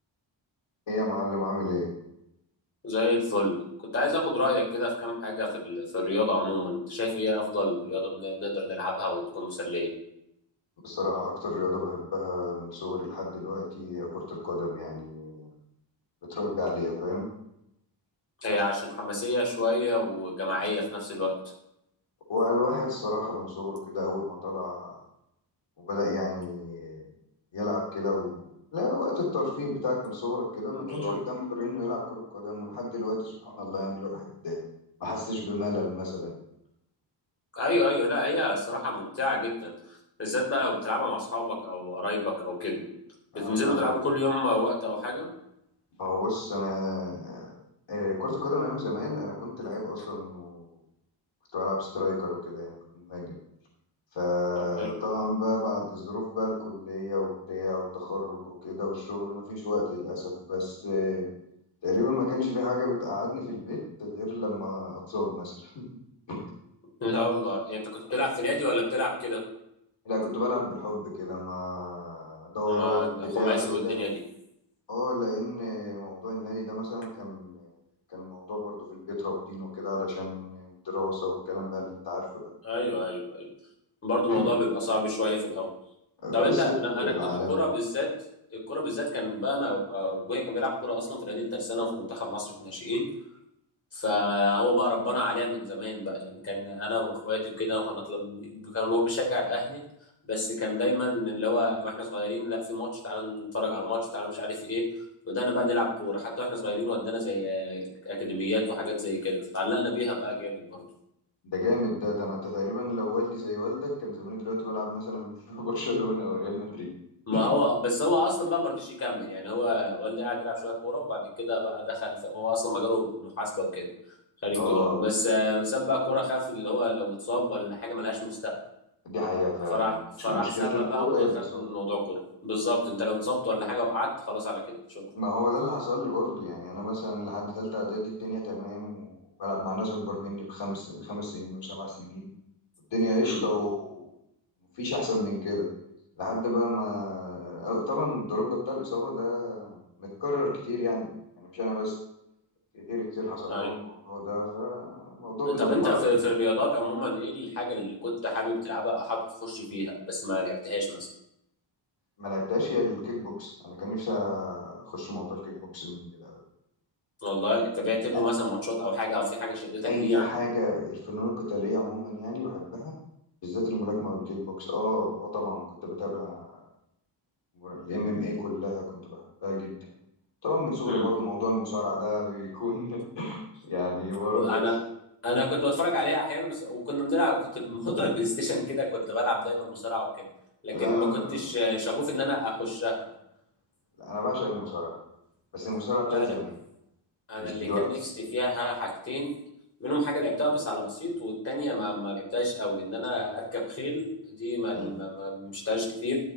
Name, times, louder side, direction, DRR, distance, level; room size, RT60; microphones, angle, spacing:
voice 1, 0.9-1.9 10.8-15.5 16.2-17.3 22.3-25.0 25.8-27.1 27.5-34.6 35.0-36.4 43.3-43.9 46.0-47.5 47.9-50.8 51.5-53.4 54.1-61.3 61.8-65.9 66.3-66.5 70.0-74.0 74.9-77.7 78.1-82.5 84.3-84.5 86.2-87.6 94.3-94.4 111.4-116.9 117.3-117.4 124.5-125.0 129.0-130.0 130.2-131.6 135.1-139.1 139.4-142.3 142.9-144.1 144.7-145.7 146.2-152.0 152.7-156.2 162.2-166.4 168.1-168.2 169.8-172.9 173.4-176.5 177.6-179.9 180.4-184.6 190.7-191.4 194.0-195.0 195.5-196.5 197.4-197.9 204.7-204.9, left 2 dB, 70° left, -3 dB, 3.0 m, -31 dB
voice 2, 2.8-3.6 3.9-9.9 18.4-21.3 30.7-31.2 37.5-39.7 40.2-42.8 43.3-45.3 54.6-54.9 67.0-69.4 72.7-74.2 82.6-83.5 84.0-85.7 86.3-87.1 87.5-88.1 88.5-93.1 93.9-99.8 100.3-104.8 105.2-110.8 117.3-123.9 124.4-128.6 129.7-129.9 130.2-131.2 131.5-135.0 143.2-143.5 153.5-153.7 155.6-161.1 167.2-170.3 180.8-181.1 184.3-184.7 185.2-190.3 190.6-193.1 196.1-196.3 197.3-199.3 199.8-206.2, left 2 dB, 30° left, -3 dB, 3.5 m, -29 dB
12.0 x 6.2 x 4.1 m, 0.77 s
wide cardioid pair, 160°, 45 cm